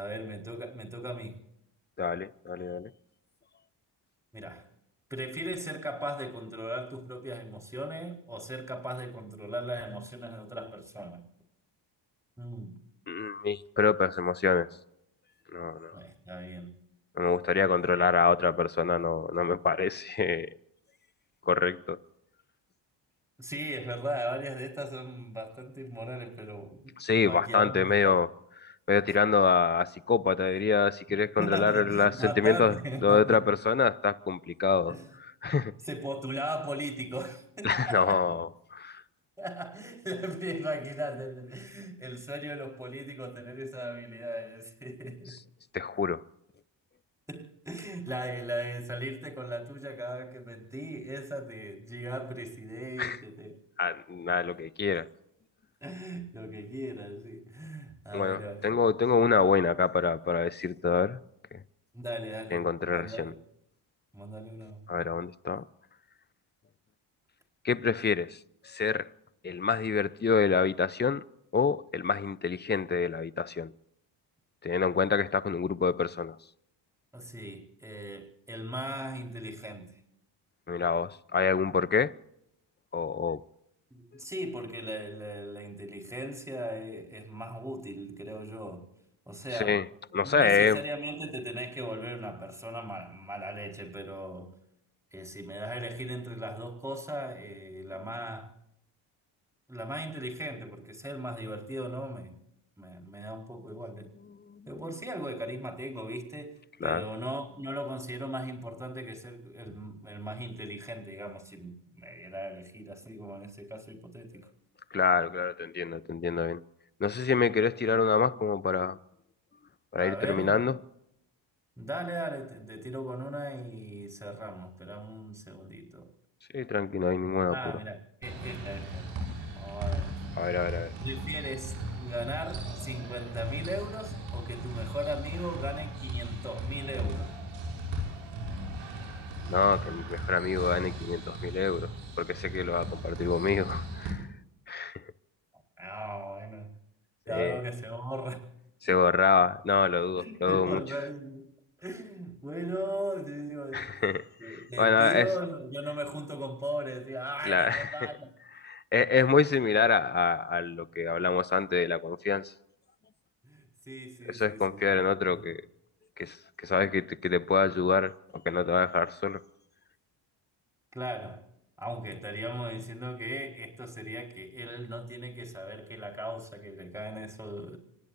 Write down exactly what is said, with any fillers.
A ver, me toca, me toca a mí. Dale, dale, dale. Mira, ¿prefieres ser capaz de controlar tus propias emociones o ser capaz de controlar las emociones de otras personas? Mm, Mm, Mis propias emociones. No, no. bueno, está bien. No me gustaría controlar a otra persona, no, no me parece correcto. Sí, es verdad, varias de estas son bastante inmorales, pero Sí, cualquiera bastante, me gusta. medio, medio tirando a, a psicópata, diría, si querés controlar los sentimientos Bastante. de otra persona, estás complicado. Se postulaba político. No, Imagínate el, el sueño de los políticos tener esas habilidades. te juro. La de, la de salirte con la tuya cada vez que mentí, esa de llegar presidente, te- A- nada, lo que quieras. lo que quieras, sí. A ver, Bueno, a ver. tengo, tengo una buena acá para, para decirte, a ver, que, Dale, que dale, encontré recién. mandale, mandale una. A ver, ¿a dónde está? ¿Qué prefieres? ¿Ser el más divertido de la habitación o el más inteligente de la habitación? Teniendo en cuenta que estás con un grupo de personas. Sí, eh, el más inteligente. Mira vos, ¿hay algún porqué? O, o- Sí, porque la, la- la inteligencia es, es más útil, creo yo. O sí, sea, no no sé, eh, necesariamente te tenés que volver una persona ma- mala leche, pero eh, si me das a elegir entre las dos cosas, eh, la más, la más inteligente, porque ser más divertido no me, me, me da un poco igual. De, de por sí algo de carisma tengo, ¿viste? Pero claro. no, no lo considero más importante que ser el, el más inteligente, digamos, si me diera a elegir así como en ese caso hipotético. Claro, claro, te entiendo, te entiendo bien. No sé si me querés tirar una más como para, para A ir ver, terminando. dale, dale, te, te tiro con una y cerramos. Espera un segundito. Sí, tranquilo, no hay ningún Ah, apuro. mira, e- esta, esta. Vamos a ver. A ver, a ver, a ver. ¿Prefieres ganar cincuenta mil euros o que tu mejor amigo gane quinientos mil euros? No, que mi mejor amigo gane quinientos mil euros, porque sé que lo va a compartir conmigo. Ah, bueno, Sí, ya veo que se borra. se borraba. No, lo dudo, lo dudo mucho. Bueno, te digo, te, te Bueno, es, tiro, yo no me junto con pobres, decía, ay, la- ¿qué te pasa? es, es muy similar a, a- a lo que hablamos antes de la confianza. Sí, sí, Eso es sí, sí, confiar en sí. otro que, que, s- que sabes que te, que te puede ayudar o que no te va a dejar solo. Claro, aunque estaríamos diciendo que esto sería que él no tiene que saber que la causa que le caen esos.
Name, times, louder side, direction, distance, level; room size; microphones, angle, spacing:
voice 1, 0.0-1.4 4.3-4.7 5.1-11.3 12.4-12.8 15.9-16.8 17.9-18.1 23.4-28.2 29.1-29.2 31.1-33.5 34.9-35.1 35.7-38.4 39.4-45.4 47.3-53.6 55.8-58.7 61.9-63.4 64.1-64.9 77.1-80.0 83.9-88.9 89.3-89.8 90.2-94.5 95.1-98.5 99.7-102.4 102.8-104.1 104.7-114.5 120.0-120.6 121.8-126.1 127.2-129.3 129.6-130.1 131.0-137.3 145.8-146.8 147.3-148.5 148.9-149.0 150.1-151.5 151.8-154.0 154.4-158.3 163.4-165.0 165.3-165.5 170.9-171.4 171.8-177.8, right 1 dB, 5° right, 4.6 m, -38 dB
voice 2, 2.0-2.9 13.1-14.7 15.5-16.0 17.2-20.5 21.5-22.0 27.0-28.3 28.6-32.7 33.0-34.9 35.4-35.7 37.6-38.5 38.8-39.0 45.7-46.2 53.0-53.2 53.8-55.1 58.1-61.2 62.5-63.3 64.9-65.6 67.6-68.4 68.7-69.1 69.4-71.2 71.5-73.7 74.6-76.4 80.7-82.1 82.9-83.4 89.5-89.8 90.1-90.8 106.8-107.0 114.9-116.6 117.0-119.0 119.9-120.7 126.5-127.6 130.4-130.9 139.5-141.9 142.2-144.2 144.7-145.0 147.3-147.6 148.8-150.8 153.7-155.3 157.5-157.9 158.6-162.5 164.3-165.6 166.2-166.4 166.6-168.1 168.5-169.4, left 5 dB, 20° left, 0.6 m, -26 dB
sound 1, 128.2-144.1, right 1 dB, 80° right, 6.4 m, -37 dB
26.0 x 19.5 x 2.7 m
supercardioid pair, 70°, 49 cm